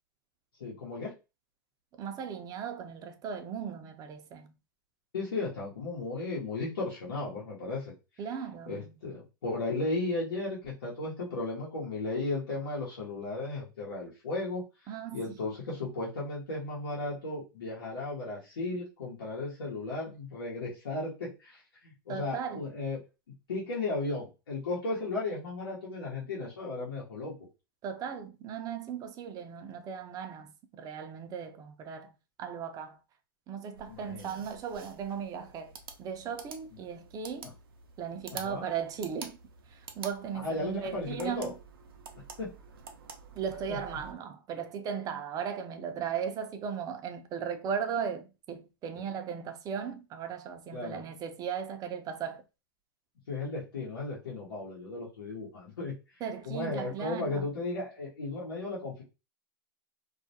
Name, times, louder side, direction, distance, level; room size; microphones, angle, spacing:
voice 1, 0.6-1.1 5.1-7.9 8.7-14.6 15.1-23.0 23.5-27.3 33.9-34.4 38.3-38.6 40.4-41.5 42.4-42.5 43.7-43.8 50.7-51.0 53.3-55.9 56.4-59.0, left 2 dB, 90° left, 0.9 m, -35 dB
voice 2, 2.0-4.6 8.2-8.9 14.9-15.4 22.1-22.7 27.8-32.1 32.4-33.0 33.5-35.7 36.0-37.5 38.0-39.4 39.7-41.5 43.4-52.4 56.2-57.5, right 7 dB, 30° right, 0.5 m, -37 dB
sound 1, 33.7-44.1, right 6 dB, 80° right, 0.5 m, -49 dB
2.4 x 2.1 x 2.7 m
hypercardioid pair, 110°, 12 cm